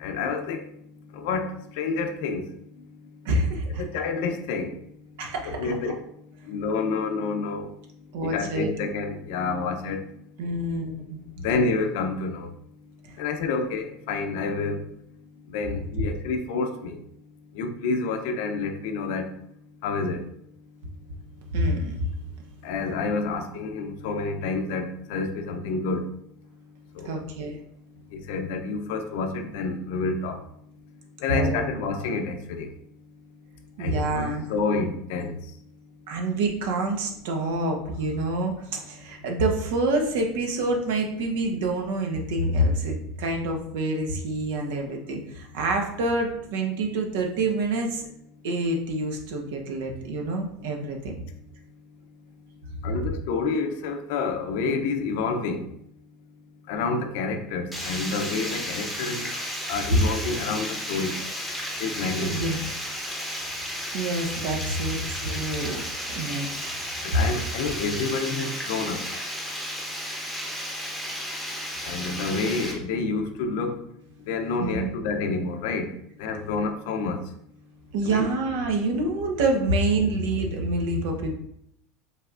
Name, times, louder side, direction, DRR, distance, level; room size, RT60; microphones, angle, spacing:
voice 1, 0.0-0.7 1.1-2.5 3.8-4.8 5.5-6.0 6.5-7.7 8.2-10.0 11.4-12.5 13.2-14.8 15.5-17.0 17.5-19.3 19.8-20.2 22.6-26.1 27.0-27.2 28.1-30.4 31.2-32.7 33.8-35.3 52.8-55.6 56.7-59.3 59.7-61.2 61.8-62.6 67.0-69.0 71.8-73.8 74.3-75.9 76.2-77.2 78.0-78.3, left 4 dB, 65° left, 6 dB, 0.6 m, -28 dB
voice 2, 3.2-3.8 5.2-5.9 8.1-8.7 10.4-11.2 13.0-13.1 21.5-22.0 27.0-27.6 31.3-31.7 33.8-34.4 36.1-48.0 48.4-51.2 62.2-62.7 63.9-65.8 66.1-66.5 67.1-67.2 74.6-74.9 77.9-81.4, right 2 dB, 80° right, 2 dB, 0.9 m, -27 dB
Water, 57.7-72.7, equal, ahead, 0.8 m, -33 dB
5.4 x 3.4 x 2.5 m, 0.74 s
supercardioid pair, 155°, 0 cm